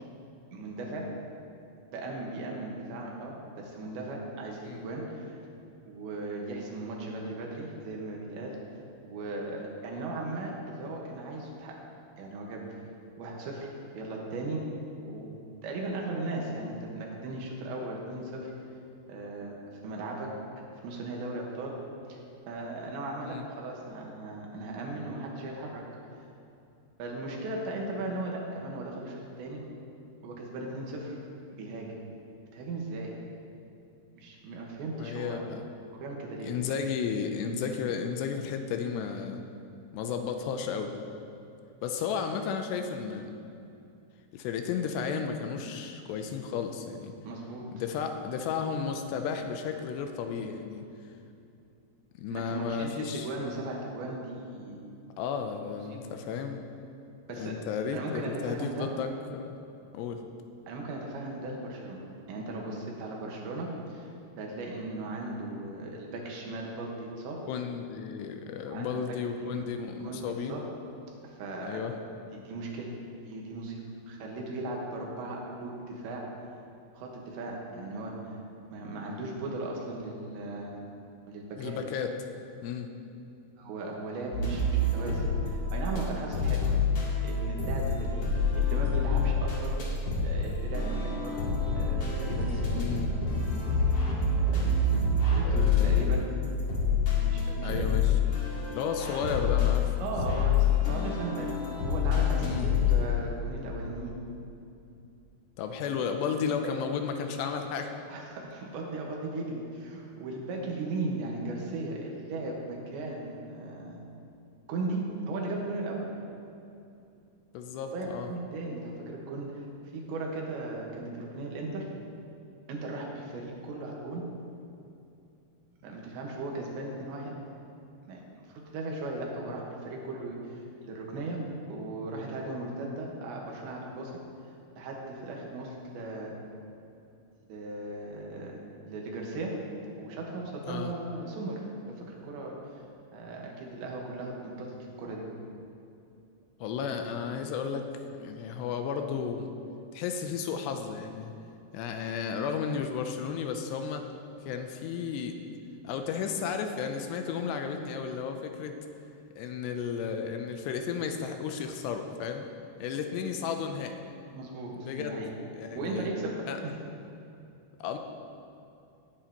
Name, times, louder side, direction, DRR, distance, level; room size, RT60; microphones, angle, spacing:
voice 1, 0.5-1.1 1.9-5.4 5.9-8.6 9.0-11.8 12.2-12.6 13.2-14.6 15.0-15.3 15.6-18.5 19.1-19.5 19.8-20.3 20.8-21.8 22.1-22.2 22.5-25.8 27.0-29.6 30.2-31.2 31.5-31.9 32.5-33.1 34.2-35.4 35.9-36.6 47.3-47.6 52.3-54.8 55.9-56.0 57.3-57.6 57.9-58.9 60.7-62.0 62.3-64.1 64.4-67.4 68.7-69.0 69.4-69.6 70.0-70.6 71.4-71.8 72.3-72.9 73.2-76.2 77.0-78.4 78.7-80.7 81.3-81.8 83.6-86.8 87.2-88.3 88.6-89.8 90.2-93.3 94.4-94.7 95.4-96.3 97.2-97.9 100.0-101.6 101.8-104.2 106.6-106.7 108.1-114.0 114.7-116.1 117.8-119.5 119.9-121.9 122.7-124.2 125.8-127.3 128.1-128.3 128.7-130.6 130.9-131.4 131.7-134.1 134.8-136.3 137.5-138.6 138.9-139.5 140.0-141.6 141.9-142.8 143.1-145.3 164.3-165.3 165.8-166.4 166.6-166.7, right 2 dB, 85° right, -1 dB, 3.6 m, -37 dB
voice 2, 35.0-35.6 36.4-39.4 39.9-40.9 41.8-43.3 44.3-47.2 47.7-50.8 52.2-53.3 55.2-56.6 57.4-59.6 59.9-60.2 67.5-70.6 71.7-71.9 81.6-82.1 82.6-82.9 92.8-93.1 95.5-96.1 97.6-98.1 98.8-99.9 102.4-102.7 105.6-107.9 117.5-118.3 140.7-140.9 146.6-147.9 148.2-149.5 149.9-151.3 151.7-154.1 154.5-155.4 155.8-158.8 159.4-162.5 162.8-164.0 164.8-165.2 165.6-166.1 166.5-166.6 167.8-168.0, left 6 dB, 85° left, 6 dB, 2.7 m, -33 dB
sound 1, 84.3-86.0 86.3-103.0, left 4 dB, 50° left, 2.7 m, -27 dB
17.5 x 9.1 x 3.0 m, 2.6 s
omnidirectional pair, 5.1 m